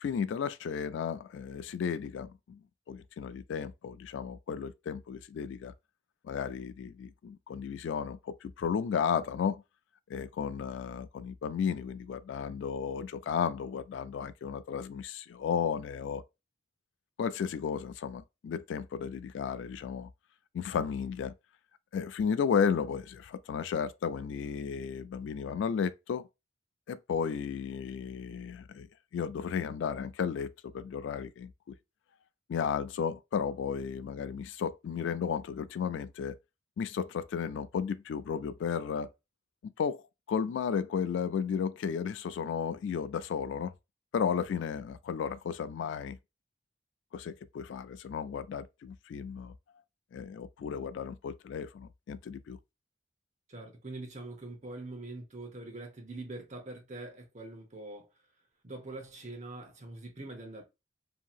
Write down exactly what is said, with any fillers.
Finita la cena, ehm, si dedica un pochettino di tempo, diciamo quello è il tempo che si dedica magari di di, mhmm, condivisione un po' più prolungata, no, ehm, con con i bambini, quindi guardando giocando, guardando anche una trasmissione o qualsiasi cosa insomma, del tempo da dedicare diciamo in famiglia. E finito quello poi si è fatta una certa, quindi i bambini vanno a letto e poi, ehm, io dovrei andare anche a letto per gli orari che in cui mi alzo, però poi magari mi sto mi rendo conto che ultimamente mi sto trattenendo un po' di più proprio per un po' colmare quel quel dire: "Okay, adesso sono io da solo", no, però alla fine a quell'ora cosa mai cos'è che puoi fare se non guardarti un film, ehm, oppure guardare un po' il telefono, niente di più. Certo, quindi diciamo che un po' il momento, tra virgolette, "di libertà" per te è quello un po' dopo la cena, diciamo così, prima di andar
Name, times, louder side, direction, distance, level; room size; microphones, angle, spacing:
voice 1, 0.0-2.6 2.9-5.7 6.2-9.6 10.1-16.2 17.2-20.1 20.5-21.3 21.9-26.3 26.9-28.9 29.1-31.7 32.5-36.4 36.8-39.1 39.8-40.0 40.3-43.7 44.1-46.2 47.1-49.5 50.1-52.6, left 7 dB, 75° left, 0.3 m, -34 dB
voice 2, 53.5-58.1 58.6-60.6, right 2 dB, 40° right, 0.8 m, -43 dB
2.8 x 2.7 x 2.3 m
head